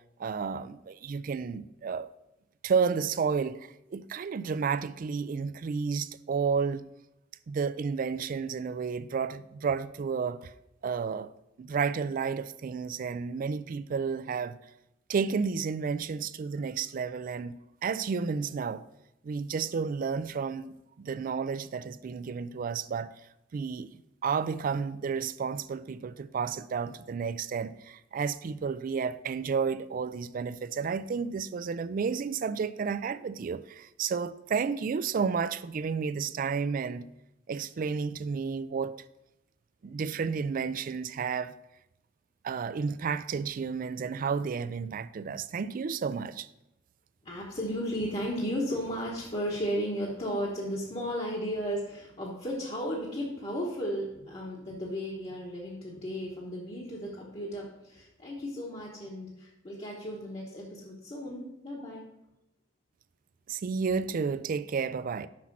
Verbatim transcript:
Um, you can uh, turn the soil. It kind of dramatically increased all the inventions in a way. It brought it brought it to a, a brighter light of things, and many people have taken these inventions to the next level. And as humans now, we just don't learn from the knowledge that has been given to us, but we are become the responsible people to pass it down to the next. And as people, we have enjoyed all these benefits. And I think this was an amazing subject that I had with you. So thank you so much for giving me this time and explaining to me what different inventions have uh, impacted humans and how they have impacted us. Thank you so much. Absolutely. Thank you so much for sharing your thoughts and the small ideas of which how it became powerful um, that the way we are living today from the wheel to the computer. Thank you so much, and we'll catch you on the next episode soon. Bye bye. See you too. Take care. Bye bye.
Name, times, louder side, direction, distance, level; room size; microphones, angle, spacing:
voice 1, 0.2-2.1 2.6-6.8 7.5-10.5 10.8-11.3 11.6-14.6 15.1-18.8 19.2-23.1 23.5-23.9 24.2-37.1 37.5-39.0 39.8-41.5 42.4-46.5 63.5-65.3, right 5 dB, 45° right, 0.3 m, -31 dB
voice 2, 47.2-62.0, equal, 30° left, 1.1 m, -34 dB
6.0 x 5.7 x 6.1 m
head